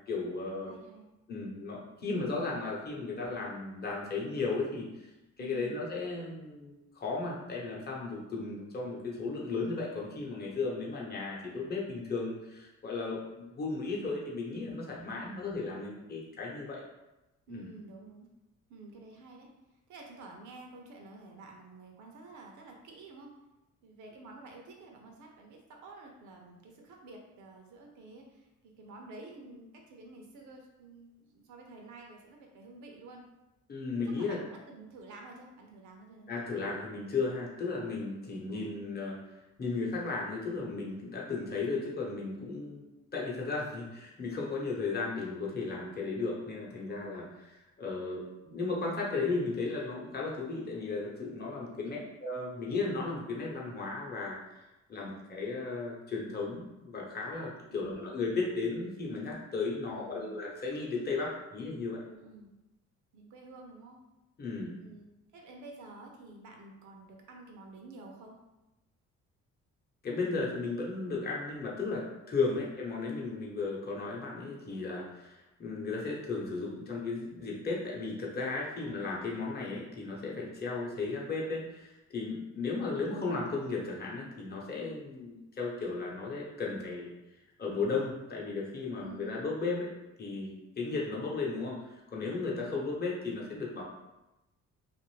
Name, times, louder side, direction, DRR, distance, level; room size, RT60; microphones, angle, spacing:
voice 1, 0.1-0.7 1.3-5.1 5.4-16.8 17.5-17.7 33.7-34.4 36.3-39.2 39.6-42.9 43.1-54.4 54.9-62.0 64.4-64.8 70.0-87.1 87.6-89.9 90.2-93.8, left 3 dB, 35° left, -3 dB, 0.8 m, -35 dB
voice 2, 0.6-1.0 5.4-5.8 10.4-10.7 15.1-15.4 17.5-18.3 18.7-19.5 19.9-23.3 23.8-33.2 34.2-36.3 38.3-38.7 46.9-47.3 51.4-52.1 57.7-58.1 59.8-60.4 62.0-62.5 63.1-64.0 64.8-65.1 65.3-68.3 78.7-79.1 89.0-89.4 92.6-92.9, right 3 dB, 75° right, 1 dB, 0.7 m, -50 dB
2.6 x 2.5 x 3.1 m, 0.98 s
cardioid pair, 90°, 30 cm